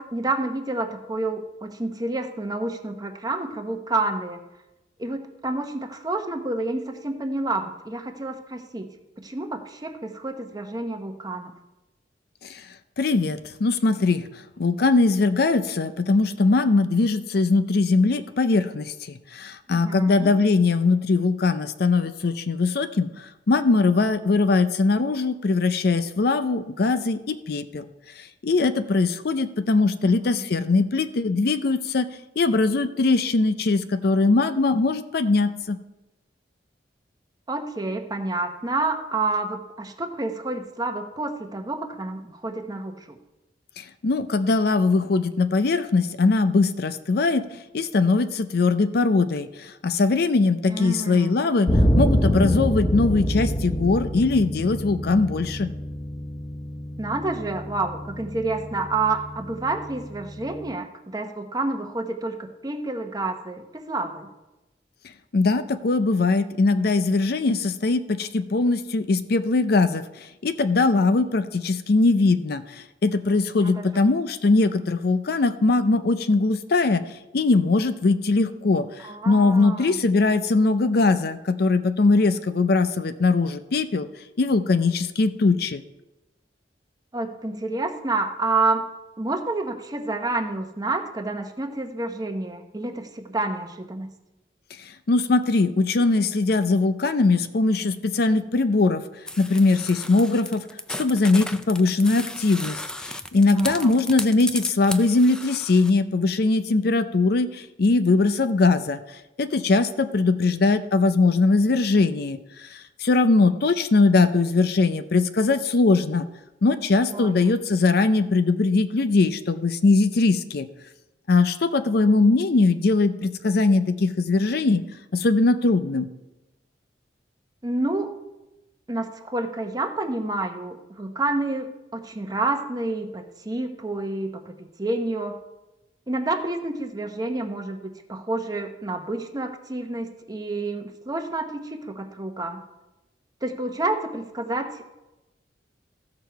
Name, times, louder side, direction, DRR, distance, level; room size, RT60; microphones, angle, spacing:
voice 1, 0.0-4.4 5.0-8.9 9.2-11.5 19.7-20.3 30.0-30.5 35.2-35.3 37.5-43.2 50.7-51.5 57.0-64.3 73.6-74.1 79.0-80.0 87.1-88.9 89.2-94.1 103.5-104.0 117.1-117.4 127.6-128.1 128.9-134.5 134.8-135.4 136.1-142.6 143.4-144.9, right 2 dB, 20° right, 6 dB, 0.9 m, -29 dB
voice 2, 13.0-14.2 14.6-27.9 28.2-32.1 32.4-35.8 43.8-47.4 47.7-55.7 65.3-70.0 70.4-77.0 77.3-78.9 79.3-84.1 84.4-85.8 95.1-99.0 99.4-100.6 101.0-109.0 109.4-116.3 116.6-120.7 121.3-124.8 125.1-126.1, left 3 dB, 60° left, 11 dB, 0.5 m, -21 dB
sound 1, 51.7-60.7, equal, 20° left, 0.9 m, -26 dB
sound 2, 99.3-105.9, left 1 dB, 5° left, 0.4 m, -35 dB
14.5 x 6.7 x 4.6 m, 1.0 s
head